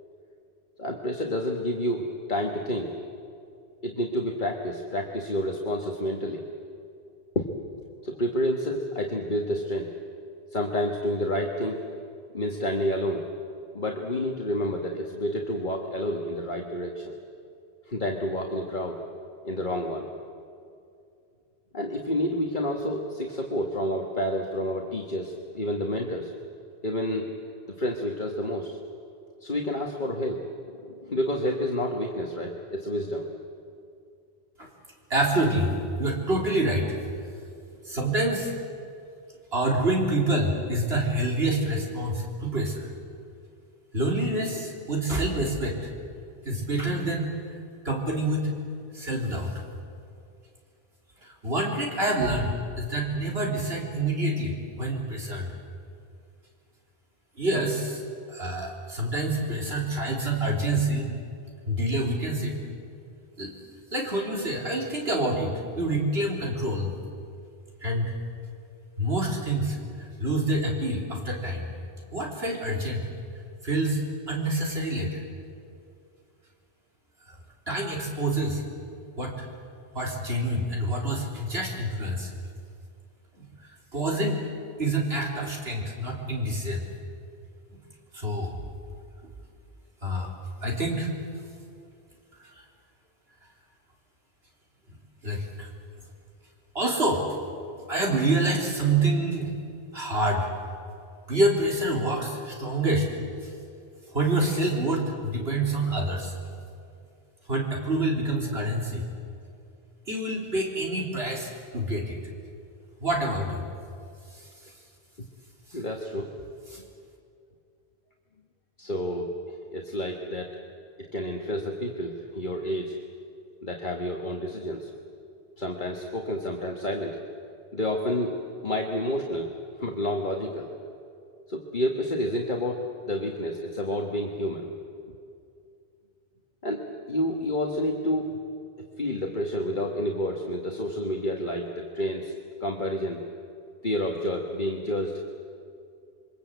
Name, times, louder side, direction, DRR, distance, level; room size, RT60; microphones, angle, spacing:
voice 1, 0.8-2.9 3.8-6.4 7.4-7.5 8.0-9.9 10.5-11.8 12.3-13.3 13.7-17.1 17.9-19.0 19.4-20.1 21.7-26.3 26.8-27.3 27.7-28.7 29.4-33.3 115.2-115.3 115.7-116.3 118.8-120.5 121.1-123.0 123.6-124.9 125.6-127.2 127.7-128.3 128.6-129.5 129.8-130.7 131.5-134.7 136.6-138.3 139.0-142.3 142.6-143.2 143.8-145.1, left 1 dB, 45° left, 1 dB, 1.8 m, -29 dB
voice 2, 35.1-37.0 37.8-38.5 39.5-42.9 43.9-45.8 46.4-47.3 47.8-48.5 48.9-49.5 51.2-55.5 57.4-58.0 58.3-61.1 61.7-62.6 63.4-63.6 63.9-66.9 67.8-68.1 69.0-69.8 70.2-71.7 72.1-73.1 73.6-74.0 74.3-75.2 77.7-78.6 79.2-79.4 79.9-82.3 83.4-83.5 83.9-84.4 84.8-86.9 88.1-88.5 90.0-90.3 90.6-91.1 92.5-92.6 95.2-95.7 96.7-97.3 97.9-99.5 99.9-100.5 101.3-103.1 103.4-103.5 104.1-106.3 107.5-109.1 110.1-112.2 113.0-113.7 115.7-115.8 116.7-116.8, right 1 dB, 65° right, -1 dB, 4.1 m, -27 dB
27.5 x 23.0 x 8.2 m, 2.4 s
omnidirectional pair, 1.1 m